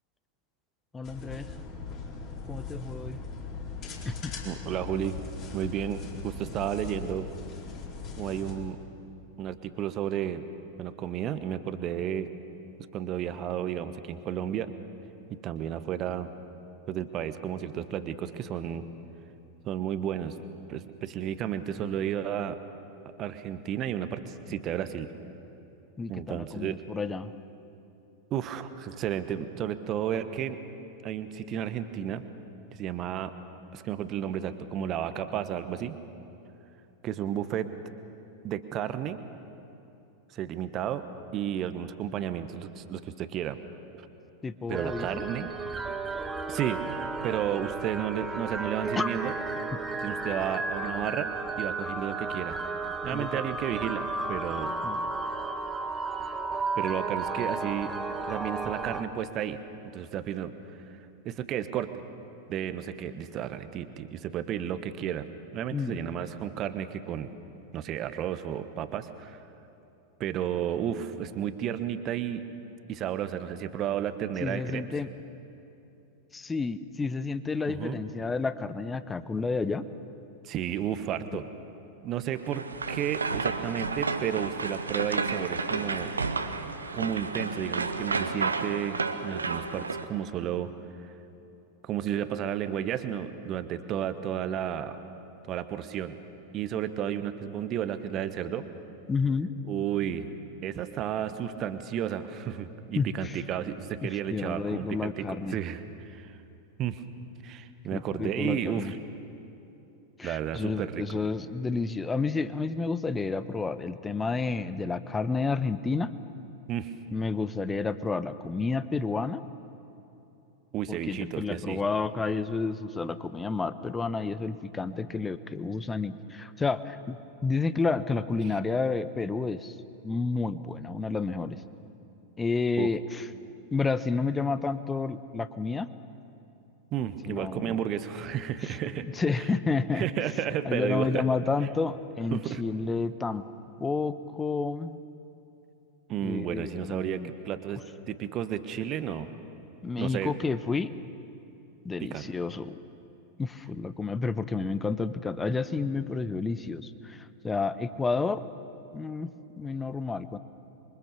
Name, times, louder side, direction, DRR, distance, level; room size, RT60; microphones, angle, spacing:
voice 1, 0.9-1.5 2.5-3.2 4.1-4.3 26.0-27.3 44.4-45.5 49.0-49.1 53.1-53.4 54.8-55.0 65.7-66.0 74.4-75.1 76.3-79.9 99.1-99.5 103.0-103.4 104.0-105.6 107.9-108.9 110.2-116.1 117.1-119.4 120.9-129.8 130.0-131.6 132.4-133.3 133.7-135.9 137.3-137.7 138.6-138.8 139.0-140.0 140.6-143.5 143.8-145.0 146.2-147.3 149.8-150.9 151.8-152.8 153.4-158.4 158.9-160.4, left 4 dB, 15° left, 13 dB, 0.9 m, -30 dB
sound 1, 1.0-8.6, left 4 dB, 35° left, 4.6 m, -39 dB
voice 2, 4.4-5.2 5.5-7.3 8.2-8.8 9.4-10.5 10.8-12.3 12.9-14.7 15.4-16.3 16.9-18.8 19.6-20.3 20.7-22.6 23.2-25.1 26.1-26.8 28.3-30.6 31.0-32.2 32.7-33.3 33.7-36.0 37.0-37.7 38.4-39.2 40.3-41.0 41.3-43.6 44.7-45.5 46.5-46.8 47.2-49.3 50.0-51.3 51.6-52.6 53.0-54.7 56.8-57.9 58.3-59.6 59.9-60.5 61.2-61.9 62.5-65.3 65.5-67.3 67.7-69.4 70.2-72.4 72.9-74.8 77.7-78.0 80.4-81.5 82.0-86.1 86.9-90.7 91.8-95.0 95.5-96.1 96.5-98.7 99.7-100.3 100.6-105.2 105.5-106.4 106.8-107.0 107.4-109.0 110.2-111.0 116.7-116.9 120.7-121.8 132.8-132.9 136.9-139.1 139.4-139.5 140.0-141.3 142.3-142.6 146.1-147.8 148.1-149.3 150.0-150.3 152.0-152.3, right 10 dB, 35° right, 11 dB, 1.3 m, -32 dB
sound 2, 44.7-59.0, right 3 dB, 15° right, 1.6 m, -33 dB
sound 3, 82.5-90.1, right 4 dB, 75° right, 1.2 m, -31 dB
26.5 x 23.5 x 6.8 m, 2.8 s
figure-of-eight pair, 90°, 0 cm